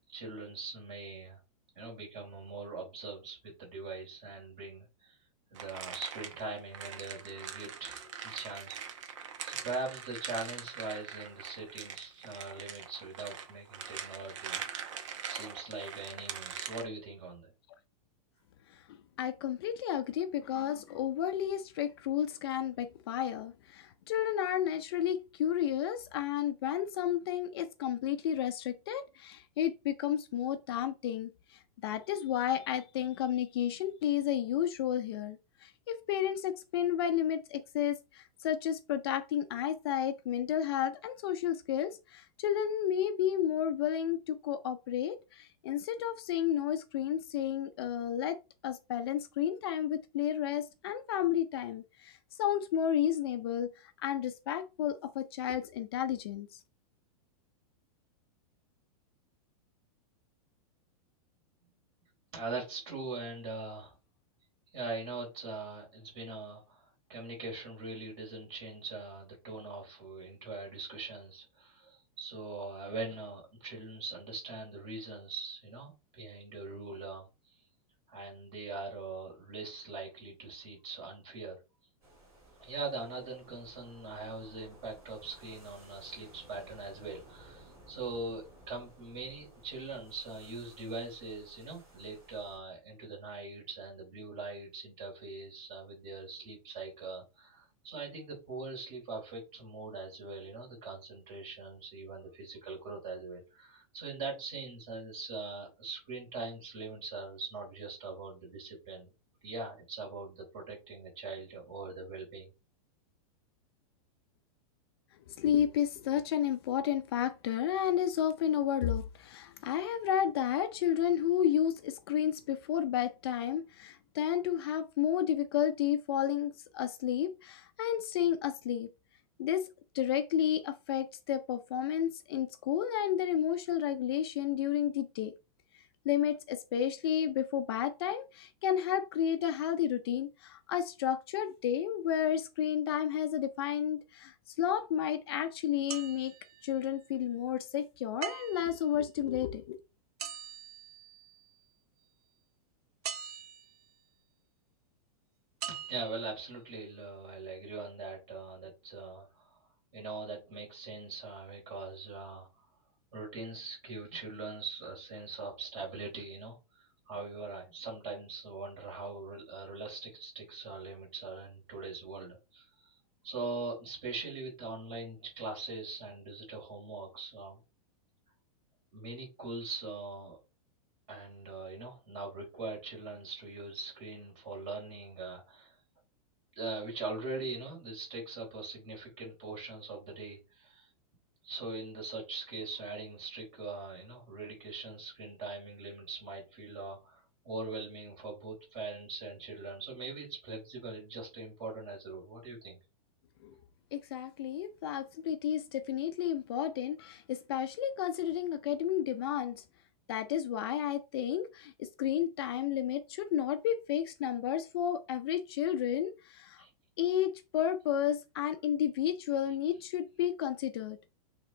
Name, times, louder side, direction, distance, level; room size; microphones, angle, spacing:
voice 1, 0.1-1.4 1.8-5.2 5.5-8.8 9.4-14.6 15.3-17.5 62.3-63.9 64.7-77.5 78.1-81.6 82.6-109.1 109.4-112.5 155.7-159.6 159.9-162.5 163.1-172.9 173.2-177.6 178.9-180.4 181.1-185.8 186.6-190.9 191.4-202.8 216.6-216.7, right 3 dB, 35° right, 4.1 m, -42 dB
sound 1, 5.5-16.8, right 7 dB, 55° right, 1.0 m, -43 dB
voice 2, 18.7-48.4 48.6-56.6 115.3-128.9 129.4-129.7 129.9-135.3 136.0-146.3 146.6-149.8 203.4-203.6 203.9-209.6 210.1-216.6 217.0-221.0, left 10 dB, 40° left, 0.5 m, -32 dB
sound 2, 82.0-92.6, right 1 dB, 15° right, 3.2 m, -57 dB
sound 3, 145.9-146.9 148.2-148.8 150.2-151.5 153.0-153.8 155.6-156.3 156.9-157.0, right 9 dB, 90° right, 0.7 m, -42 dB
8.6 x 3.6 x 3.3 m
supercardioid pair, 175°, 19 cm